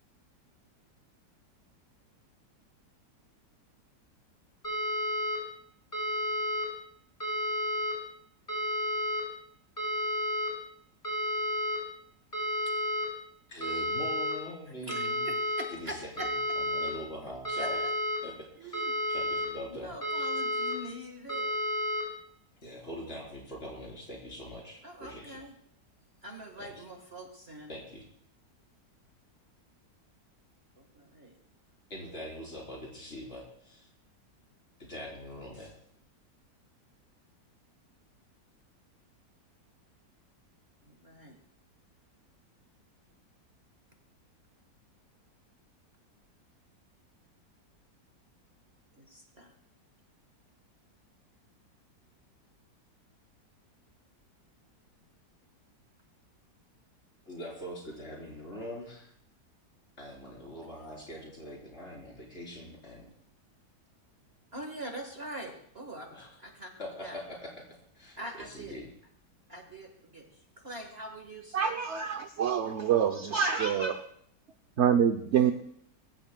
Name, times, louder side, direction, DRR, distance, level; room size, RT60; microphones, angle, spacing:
sound 1, 4.6-5.4 5.9-6.7 7.2-7.9 8.5-9.2 9.8-10.5 11.0-11.8 12.3-13.1 13.6-14.3 14.9-15.6 16.2-16.9 17.4-18.2 18.7-19.5 20.0-20.7 21.3-22.0, equal, 20° left, 7.4 m, -31 dB
voice 1, 13.5-15.3 15.7-16.3 16.6-17.8 18.2-19.9 22.6-25.4 26.6-26.7 27.7-28.0 31.9-33.9 34.8-35.7 57.3-59.1 60.0-63.1 66.1-66.3 66.8-68.9, equal, 40° left, -2 dB, 4.3 m, -43 dB
voice 2, 14.9-16.6 17.6-17.9 18.6-18.9 19.7-21.4 24.8-25.5 26.2-27.7 30.8-31.3 35.5-35.7 40.9-41.4 49.0-49.5 60.8-60.9 64.5-66.1 66.4-66.7 67.0-67.2 68.2-68.8 69.5-71.8 75.2-75.5, right 1 dB, 35° right, 3 dB, 1.6 m, -43 dB
voice 3, 71.5-74.0 74.8-75.5, right 8 dB, 70° right, 7 dB, 0.6 m, -26 dB
24.5 x 15.0 x 2.2 m, 0.67 s
omnidirectional pair, 1.9 m